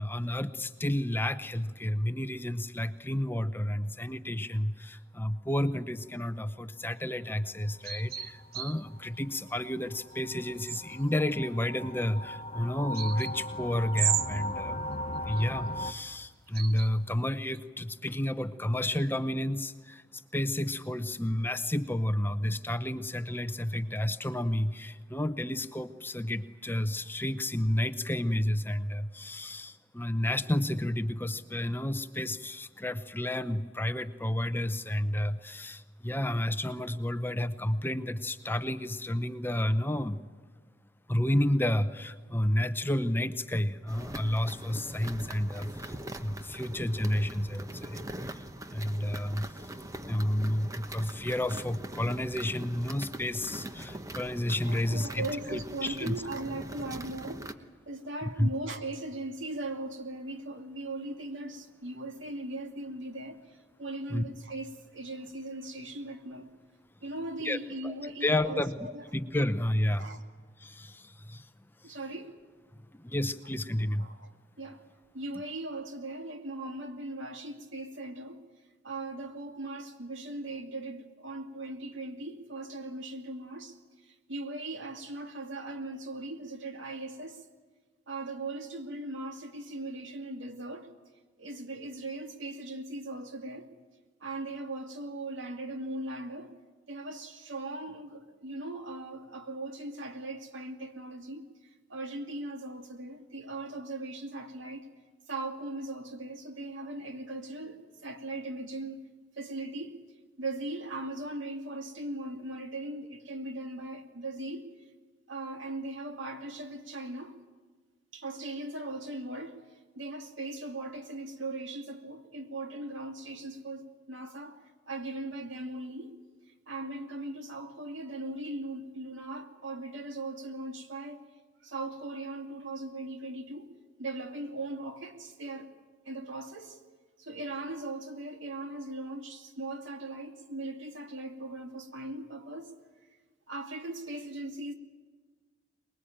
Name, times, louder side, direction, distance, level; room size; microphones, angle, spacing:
voice 1, 0.0-14.8 15.2-40.2 41.1-48.0 48.3-49.7 50.1-56.1 58.4-58.5 64.1-64.2 67.4-67.6 67.8-67.9 68.2-70.1 70.6-71.5 71.8-72.0 72.9-74.1, left 1 dB, 10° left, 0.7 m, -31 dB
sound 1, 7.5-15.9, left 1 dB, 30° left, 1.0 m, -39 dB
sound 2, 7.8-8.8 10.4-11.1 12.9-13.4 13.9-14.3 15.3-15.4 16.5-16.9 17.5-17.6, right 10 dB, 50° right, 1.1 m, -32 dB
sound 3, 43.9-57.5, right 1 dB, 15° right, 1.0 m, -42 dB
voice 2, 54.6-57.5 57.9-66.5 67.0-69.0 70.0-70.2 71.8-72.4 74.0-74.3 74.6-74.9 75.1-78.4 78.8-83.8 84.0-87.4 88.1-90.9 91.4-93.7 94.2-96.5 96.9-101.5 101.9-104.9 105.3-109.1 109.4-110.0 110.4-114.7 115.3-117.4 118.1-119.6 119.9-124.6 124.9-126.1 126.7-131.2 131.6-133.7 134.0-135.7 136.0-136.8 137.2-142.7 143.5-144.7, right 2 dB, 85° right, 2.6 m, -39 dB
24.0 x 21.5 x 8.9 m
head